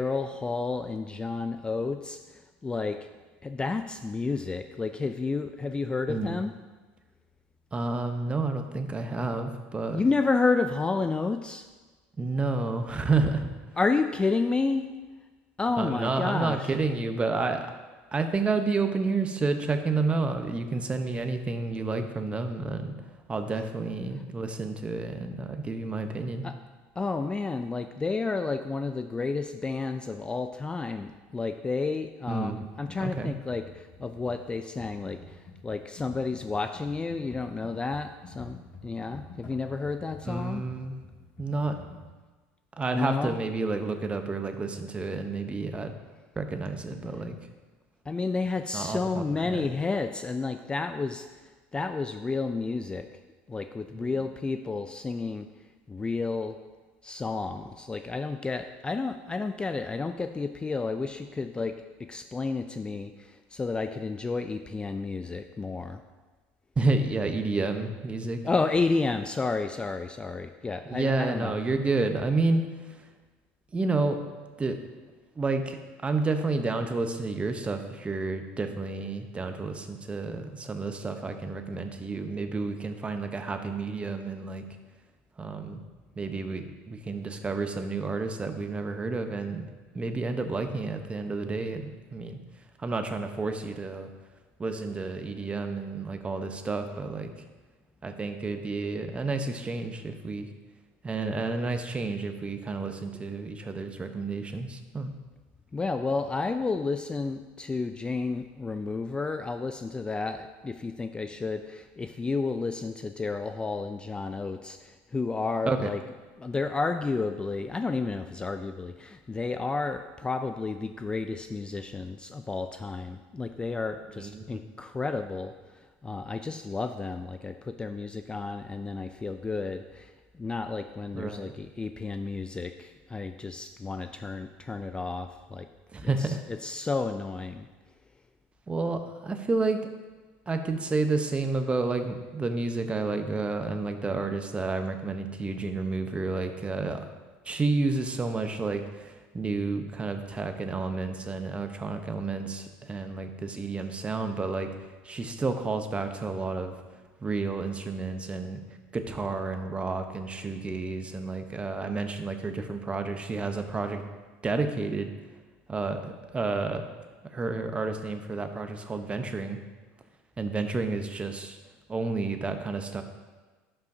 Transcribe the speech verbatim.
Daryl Hall and John Oates, like that's music. Like, have you have you heard of mm. them? Um, no, I don't think I have. But you've never heard of Hall and Oates? No. Are you kidding me? Oh I'm my god! I'm not kidding you, but I I think I would be open ears to checking them out. You can send me anything you like from them, and I'll definitely listen to it and uh, give you my opinion. Uh, oh man, like they are like one of the greatest bands of all time. Like they, um, mm, I'm trying okay. to think like of what they sang. Like, like somebody's watching you. You don't know that? Some, yeah. Have you never heard that song? Um, not. I'd no? have to maybe like look it up or like listen to it, and maybe I'd recognize it. But like, I mean, they had so many hits, and like that was that was real music, like with real people singing real songs. Like I don't get I don't I don't get it. I don't get the appeal. I wish you could like explain it to me so that I could enjoy E P M music more. Yeah, E D M music. Oh, A D M. Sorry, sorry, sorry. Yeah. I, yeah, I don't know. No, you're good. I mean, you know, the like I'm definitely down to listen to your stuff if you're definitely down to listen to some of the stuff I can recommend to you. Maybe we can find like a happy medium and like um maybe we, we can discover some new artists that we've never heard of and maybe end up liking it at the end of the day. I mean, I'm not trying to force you to listen to E D M and like all this stuff, but like I think it'd be a nice exchange if we and, and a nice change if we kind of listen to each other's recommendations. Huh. Well, well, I will listen to Jane Remover. I'll listen to that if you think I should. If you will listen to Daryl Hall and John Oates, who are okay. like, they're arguably, I don't even know if it's arguably, they are probably the greatest musicians of all time. Like they are just incredible. Uh, I just love them. Like I put their music on and then I feel good. Not like when there's right. like E P M music, I just want to turn turn it off. Like it's, it's so annoying. Well, I feel like I could say the same about like the music I like uh, and like the artist that I'm recommending to you, Jane Remover. Like uh, she uses so much like new kind of tech and elements and electronic elements and like this E D M sound, but like she still calls back to a lot of real instruments and guitar and rock and shoegaze. And like uh, I mentioned like her different projects. She has a project dedicated uh, uh, her, her artist name for that project is called Venturing. And Venturing is just only that kind of stuff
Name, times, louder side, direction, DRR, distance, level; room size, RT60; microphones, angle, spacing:
voice 1, 0.0-3.0 3.4-6.5 9.9-11.6 13.8-14.8 15.6-16.8 23.5-23.7 26.4-26.5 27.0-40.6 42.9-43.4 47.1-47.2 48.1-51.3 51.7-53.1 53.5-55.5 55.9-56.5 57.0-61.7 62.1-66.0 68.4-71.5 105.7-116.0 116.4-125.5 126.0-135.7 136.0-137.7, left 4 dB, 20° left, 7 dB, 0.3 m, -31 dB
voice 2, 6.1-6.4 7.7-10.0 12.2-13.5 15.8-17.7 18.1-22.9 23.3-26.5 32.3-32.6 33.0-33.3 40.2-40.9 41.4-41.7 42.8-46.0 46.4-47.4 48.7-49.7 53.9-54.3 66.8-68.4 70.9-73.1 73.7-74.2 74.6-74.8 75.4-75.8 76.0-84.6 85.4-85.8 86.2-89.7 89.9-92.4 92.8-94.1 94.6-97.3 98.0-100.5 101.0-105.1 115.6-115.9 124.2-124.5 131.1-131.5 135.9-136.4 138.7-139.8 140.5-147.1 147.4-154.7 155.0-158.6 158.9-164.0 164.4-165.1 165.7-166.8 167.2-169.6 170.4-171.6 171.9-173.0, right 3 dB, 20° right, 7 dB, 0.7 m, -30 dB
Computer keyboard, 32.6-42.1, left 3 dB, 40° left, 2.3 m, -48 dB
11.5 x 5.6 x 2.7 m, 1.3 s
supercardioid pair, 95°, 5 cm